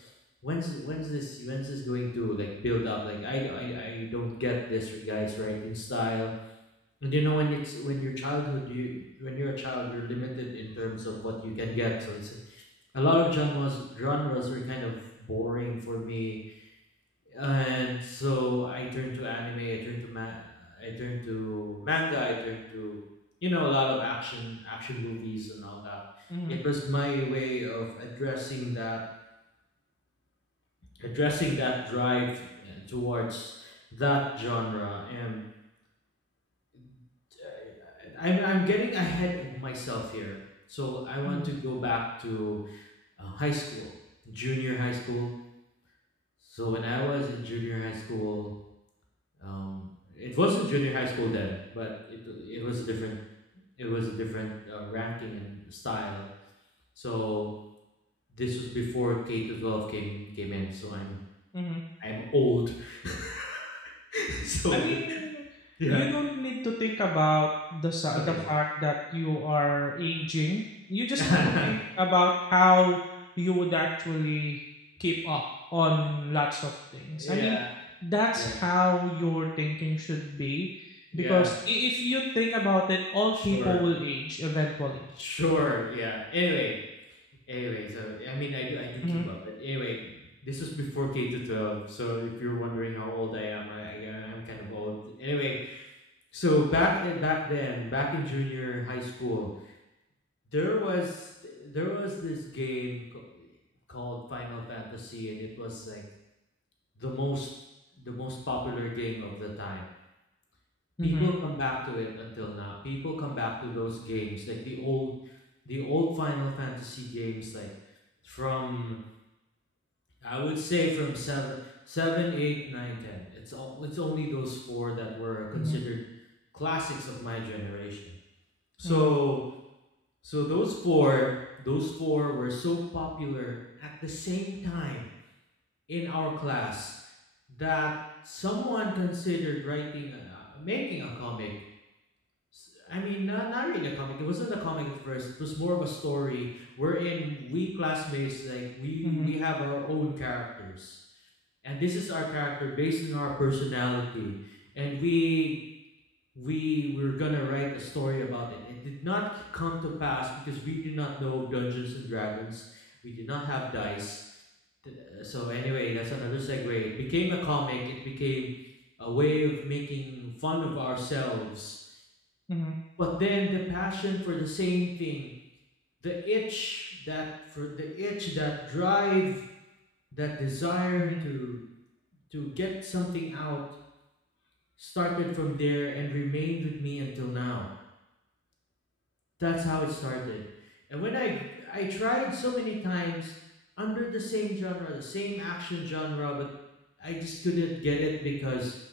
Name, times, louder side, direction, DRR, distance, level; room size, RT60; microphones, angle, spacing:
voice 1, 0.4-6.3 7.0-12.4 12.9-16.4 17.3-23.0 23.4-26.0 26.5-29.0 31.0-35.4 36.7-37.0 37.4-40.4 40.7-42.8 43.2-43.9 44.2-45.3 46.5-48.5 49.4-53.1 53.8-56.3 57.0-57.5 58.4-61.2 62.0-63.8 64.1-65.2 65.8-66.1 68.1-68.4 71.2-71.7 77.1-77.7 78.4-78.6 81.1-81.5 83.4-83.8 85.2-86.7 87.5-95.9 96.3-99.5 100.5-103.0 103.4-103.5 103.9-106.0 107.0-107.5 108.0-109.8 111.0-115.1 115.7-117.7 118.3-119.0 120.2-121.6 121.9-126.0 126.5-128.0 128.8-129.4 130.2-131.3 131.6-135.0 135.9-136.9 137.5-137.9 138.3-141.5 142.8-151.0 151.6-154.3 154.7-155.6 156.4-162.6 163.0-164.2 164.8-168.5 169.0-171.8 173.0-175.3 176.0-177.2 177.5-179.4 180.1-181.6 182.3-183.6 184.8-187.7 189.4-190.4 190.9-193.3 193.8-196.5 197.0-198.7, left 1 dB, 70° left, 0 dB, 1.2 m, -31 dB
voice 2, 64.7-65.4 65.9-71.4 71.6-73.0 73.4-74.6 75.0-75.4 75.7-77.6 78.0-80.9 81.1-85.0 89.0-89.3 111.0-111.3 125.5-125.8 128.8-129.1 149.0-149.3 172.5-172.7 181.0-181.2, left 1 dB, 20° left, 0 dB, 0.5 m, -27 dB
5.6 x 3.6 x 5.7 m, 0.95 s
head